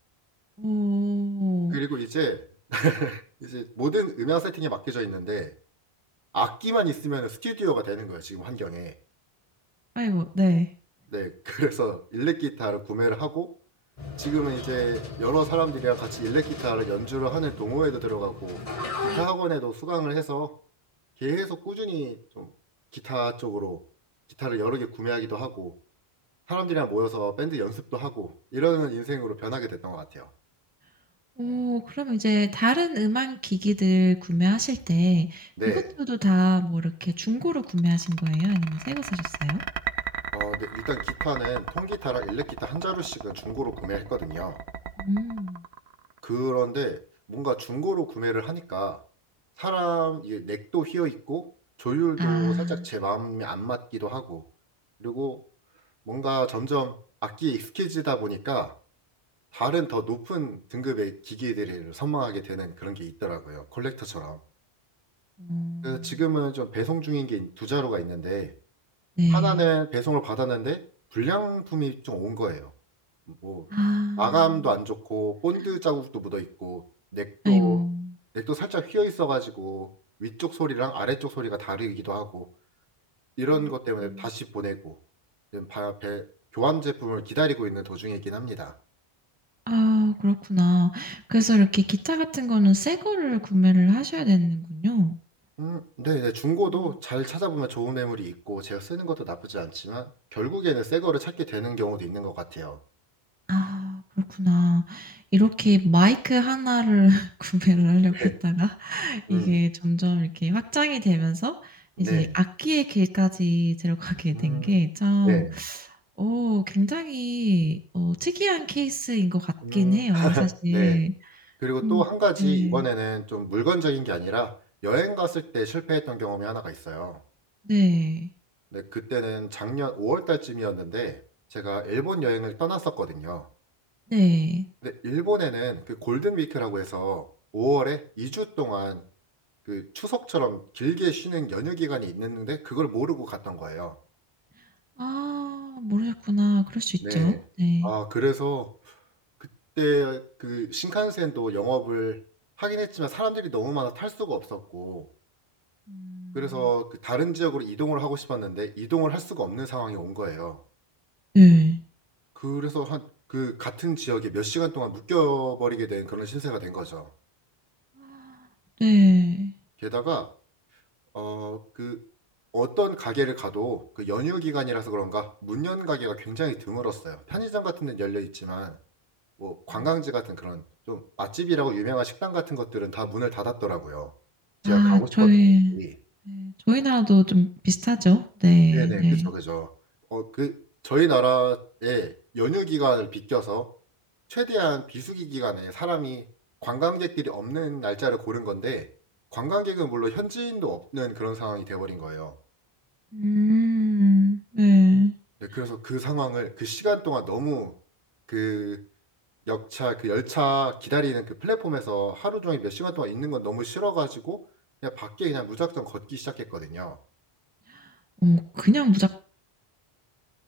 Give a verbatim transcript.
음. 그리고 이제 이제 모든 음향 세팅이 맡겨져 있는데 악기만 있으면은 스튜디오가 되는 거예요 지금 환경에. 아이고 네. 네. 그래서 일렉 기타를 구매를 하고 지금은 이제 여러 사람들이랑 같이 일렉 기타를 연주를 하는 동호회도 들어가고 기타 학원에도 수강을 해서 계속 꾸준히 좀 기타 쪽으로 기타를 여러 개 구매하기도 하고 사람들이랑 모여서 밴드 연습도 하고 이러는 인생으로 변하게 됐던 것 같아요. 어 그럼 이제 다른 음악 기기들 구매하실 때 네. 그것들도 다 뭐 이렇게 중고로 구매하신 거예요? 아니면 새 거 사셨어요? 어 네. 일단 기타는 통기타랑 일렉 기타 한 자루씩은 중고로 구매했거든요. 음. 그런데 뭔가 중고로 구매를 하니까 사람 이게 넥도 휘어 있고 조율도 살짝 아. 제 마음에 안 맞기도 하고 그리고 뭔가 점점 악기에 익숙해지다 보니까 다른 더 높은 등급의 기기들을 선망하게 되는 그런 게 있더라고요 컬렉터처럼. 그래서 음. 지금은 좀 배송 중인 게 두 자루가 있는데 네. 하나는 배송을 받았는데 불량품이 좀 온 거예요. 뭐 마감도 아. 안 좋고 본드 자국도 묻어 있고 넥도 아이고. 넥도 살짝 휘어 있어 가지고 위쪽 소리랑 아래쪽 소리가 다르기도 하고 이런 것 때문에 음. 다시 보내고 지금 바 배 교환 제품을 기다리고 있는 도중이긴 합니다. 아 그렇구나. 그래서 이렇게 기타 같은 거는 새 거를 구매를 하셔야 되는군요. 음 네네. 음. 중고도 잘 찾아보면 좋은 매물이 있고 제가 쓰는 것도 나쁘지 않지만 결국에는 새 거를 찾게 되는 경우도 있는 것 같아요. 아 그렇구나. 이렇게 마이크 하나를 구매를 하려고 네. 했다가 음. 이게 점점 이렇게 확장이 되면서 이제 네. 악기의 길까지 들어가게 된 음. 게 참 네. 어 굉장히 어 특이한 케이스인 것 같긴 음. 해요 네. 사실. 그리고 또 음 한 가지 네. 이번에는 좀 물건적인 게 아니라 여행 갔을 때 실패했던 경험이 하나가 있어요. 네. 네. 그때는 작년 오월 달쯤이었는데 제가 일본 여행을 떠났었거든요. 네. 근데 일본에는 그 골든 위크라고 해서 오월에 이 주 동안 그 추석처럼 길게 쉬는 연휴 기간이 있는데 그걸 모르고 갔던 거예요. 아 모르셨구나. 그럴 수 네. 있죠. 네. 아 그래서 그때 그 신칸센도 영업을 하긴 했지만 사람들이 너무 많아서 탈 수가 없었고 음. 그래서 그 다른 지역으로 이동을 하고 싶었는데 이동을 할 수가 없는 상황이 온 거예요. 네. 그래서 한 그 같은 지역에 몇 시간 동안 묶여 버리게 된 그런 신세가 된 거죠. 네. 게다가 어 그 어떤 가게를 가도 그 연휴 기간이라서 그런가 문 연 가게가 굉장히 드물었어요. 편의점 같은 데는 열려 있지만 뭐 음. 관광지 같은 그런 좀 맛집이라고 유명한 식당 같은 것들은 다 문을 닫았더라고요 제가 아 가고 싶었던 저희 곳들이. 네 저희 나라도 좀 비슷하죠. 네 네네. 네. 그죠, 그죠. 어 그 저희 나라의 연휴 기간을 비껴서 최대한 비수기 기간에 사람이 관광객들이 없는 날짜를 고른 건데 관광객은 물론 현지인도 없는 그런 상황이 돼 버린 거예요. 음 네. 네 그래서 그 상황을 그 시간 동안 너무 그 역차 그 열차 기다리는 그 플랫폼에서 하루 종일 몇 시간 동안 있는 건 너무 싫어 가지고 그냥 밖에 그냥 무작정 걷기 시작했거든요. 어 그냥 무작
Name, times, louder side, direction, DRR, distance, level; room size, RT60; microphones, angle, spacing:
voice 1, 0.6-1.8 10.0-10.7 31.4-39.6 45.0-45.6 52.2-52.9 65.4-66.2 69.2-69.7 73.7-74.4 77.4-78.1 84.1-84.2 89.7-95.2 103.5-115.8 116.2-121.1 121.8-122.0 122.4-122.8 127.7-128.3 134.1-134.7 145.0-147.9 155.9-156.6 161.3-161.8 168.0-168.4 168.8-169.5 179.7-179.9 184.6-185.8 186.3-189.3 203.1-205.1 217.7-217.8 218.2-219.1, equal, 10° right, 7 dB, 1.0 m, -22 dB
voice 2, 1.7-2.4 2.7-5.5 6.3-8.9 11.1-13.5 14.2-18.6 19.0-20.5 21.2-22.5 22.9-23.8 24.4-25.7 26.5-30.3 35.6-35.9 40.3-44.6 46.2-47.0 47.3-49.0 49.6-51.4 51.8-54.4 55.0-55.4 56.1-56.9 57.2-58.7 59.5-64.4 65.8-68.5 69.3-70.8 71.1-72.7 73.3-73.7 74.2-76.8 77.1-77.8 78.3-79.9 80.2-82.5 83.4-84.9 85.5-86.2 86.5-88.7 95.6-102.8 108.1-108.3 109.3-109.6 112.0-112.3 114.3-114.7 115.2-115.6 119.6-121.0 121.6-124.5 124.8-127.2 128.7-131.2 131.5-133.5 134.8-137.3 137.5-139.0 139.7-144.0 147.0-147.4 147.8-148.9 149.8-152.2 152.6-155.1 156.3-160.6 162.4-163.0 163.3-167.1 169.8-170.3 171.1-172.0 172.5-178.8 179.4-184.1 184.6-185.3 185.7-185.9 188.7-189.7 190.1-190.5 190.8-193.7 194.3-196.2 196.6-198.9 199.3-202.3 205.5-207.7 208.3-208.8 209.5-214.4 214.8-217.0, right 4 dB, 65° right, 5 dB, 1.5 m, -28 dB
sound 1, 14.0-19.3, left 3 dB, 35° left, 1.5 m, -36 dB
sound 2, 37.6-46.3, right 8 dB, 85° right, 1.1 m, -34 dB
17.0 x 12.0 x 3.0 m, 0.40 s
omnidirectional pair, 1.1 m